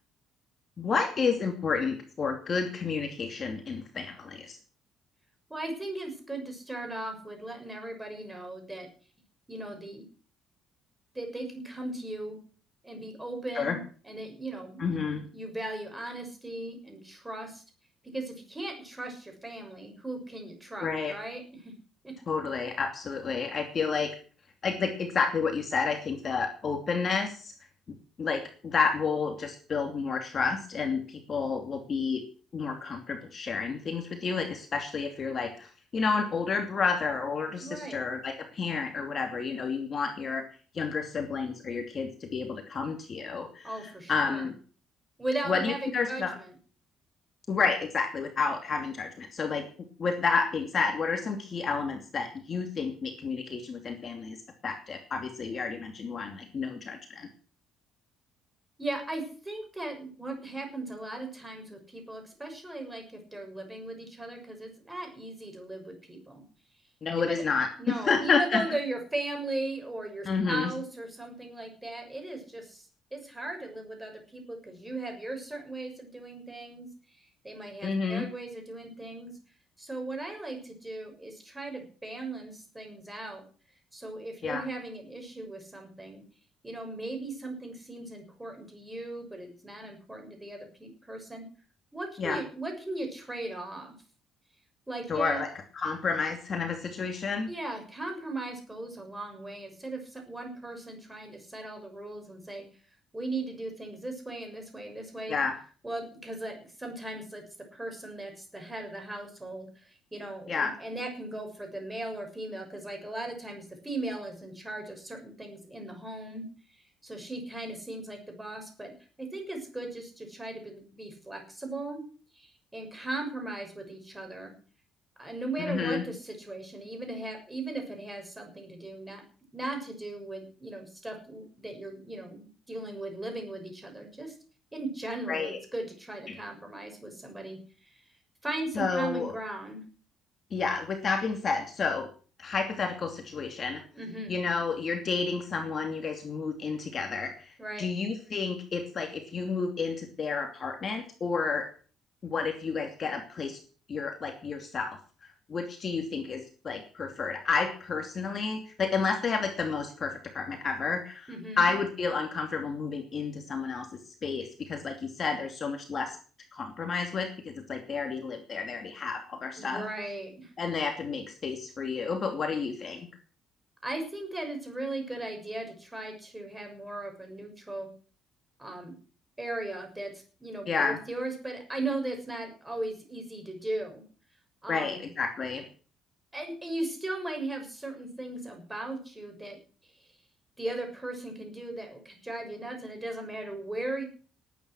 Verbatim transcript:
What is important for good communication in families? Well, I think it's good to start off with letting everybody know that, you know, the that they can come to you and be open Sure. and that, you know, Mhm. you value honesty and trust. Because if you can't trust your family, who can you trust, Right. right? Totally, absolutely. I feel like like like exactly what you said. I think the openness, like that will just build more trust and people will be more comfortable sharing things with you, like especially if you're like, you know, an older brother or older sister, Right. or like a parent or whatever, you know, you want your younger siblings or your kids to be able to come to you. Oh, for Um, sure. Without what do you think having there's the judgment. Right, exactly, without having judgment. So, like, with that being said, what are some key elements that you think make communication within families effective? Obviously, we already mentioned one, like no judgment. Yeah, I think that what happens a lot of times with people, especially like if they're living with each other, because it's not easy to live with people. No, it is Even not. no, even though they're your family or your Mhm. spouse or something like that, it is just it's hard to live with other people because you have your certain ways of doing things. They might have their Mhm. ways of doing things. So what I like to do is try to balance things out. So if you're Yeah. having an issue with something, you know, maybe something seems important to you, but it's not important to the other pe- person. What can Yeah. you what can you trade off? Like, Sure, yeah, like a compromise kind of a situation? yeah, compromise goes a long way. Instead of some, one person trying to set all the rules and say, we need to do things this way and this way and this way. Yeah. Well, because sometimes it's the person that's the head of the household, you know, and, Yeah. and that can go for the male or female. Because, like, a lot of times the female is in charge of certain things in the home. So she kind of seems like the boss. But I think it's good just to try to be, be flexible and compromise with each other, uh, no matter what the Mhm. situation, even to have even if it has something to do not not to do with, you know, stuff w- that you're, you know, dealing with living with each other, just in general, Right. it's good to try to compromise with somebody, find some common So, ground. yeah, with that being said, so hypothetical situation, Hmm. you know, you're dating someone, you guys move in together. Do Right. you think it's like if you move into their apartment, or what if you guys get a place your like yourself? Which do you think is like preferred? I personally, like unless they have like the most perfect apartment ever, I Hmm. would feel uncomfortable moving into someone else's space because like you said, there's so much less to compromise with because it's like they already live there, they already have all their stuff Right. and they have to make space for you, but what do you think? I think that it's a really good idea to try to have more of a neutral um area that's, you know, both Yeah, yours, but I know that's not always easy to do. right, um exactly. And and you still might have certain things about you that the other person can do that will drive you nuts, and it doesn't matter where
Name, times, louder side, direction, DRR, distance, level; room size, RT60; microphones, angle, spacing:
voice 1, 0.8-4.6 13.5-13.8 14.8-15.2 20.8-21.1 22.3-24.1 24.6-27.5 28.2-32.2 32.5-40.4 40.7-44.5 45.5-46.3 47.5-49.7 50.0-54.4 54.6-57.3 67.0-68.6 70.2-70.7 77.8-78.2 84.4-84.6 92.2-92.4 95.1-95.5 95.7-97.5 105.3-105.6 110.5-110.7 125.6-126.1 135.3-135.6 136.3-136.4 138.7-139.3 140.5-142.1 142.4-143.8 144.3-151.7 152.2-153.6 153.9-155.0 155.5-161.3 161.6-163.9 164.2-166.2 166.5-169.8 170.6-173.1 180.7-181.0 184.7-185.7, left 5 dB, 35° left, 5 dB, 2.6 m, -30 dB
voice 2, 5.5-8.9 9.5-10.0 11.1-12.4 12.8-15.0 15.3-17.6 18.0-21.7 22.0-22.1 37.6-38.0 43.6-44.5 45.2-46.5 58.8-66.4 67.1-67.4 67.8-76.9 77.2-79.3 79.8-83.4 83.9-86.2 86.6-91.4 91.9-93.9 94.9-95.4 97.5-102.6 103.1-105.4 105.8-107.4 107.7-116.5 116.7-122.0 122.3-124.5 125.2-129.2 129.5-134.3 134.7-137.9 138.4-139.8 143.9-144.4 147.6-147.9 161.3-161.7 169.6-170.5 173.8-177.9 178.6-179.0 179.4-180.1 180.4-184.0 184.6-185.1 186.3-189.6 190.6-194.0, right 2 dB, 10° right, 4 dB, 6.5 m, -38 dB
19.5 x 9.4 x 6.4 m, 0.41 s
cardioid pair, 135°, 0 cm